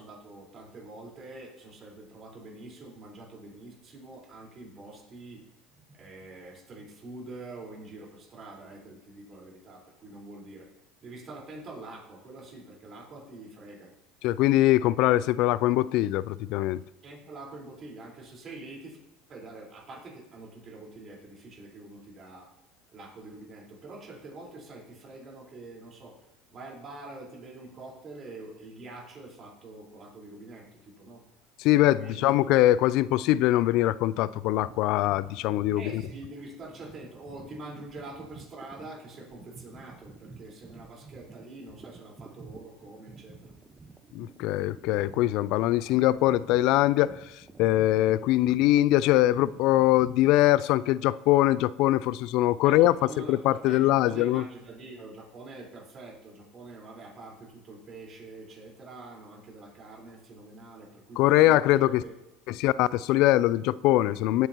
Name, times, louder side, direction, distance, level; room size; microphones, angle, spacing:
voice 1, 0.0-5.5 5.7-10.7 11.0-13.9 17.0-19.0 19.3-22.5 22.9-26.2 26.5-31.2 31.7-32.4 35.8-43.5 52.6-62.1, right 2 dB, 40° right, 4.3 m, -45 dB
voice 2, 14.2-16.8 31.6-36.0 44.1-54.4 61.2-62.0 62.5-64.5, left 15 dB, 65° left, 0.3 m, -23 dB
sound 1, 34.3-50.4, right 4 dB, 20° right, 1.1 m, -50 dB
18.5 x 8.8 x 3.0 m
supercardioid pair, 90°, 0 cm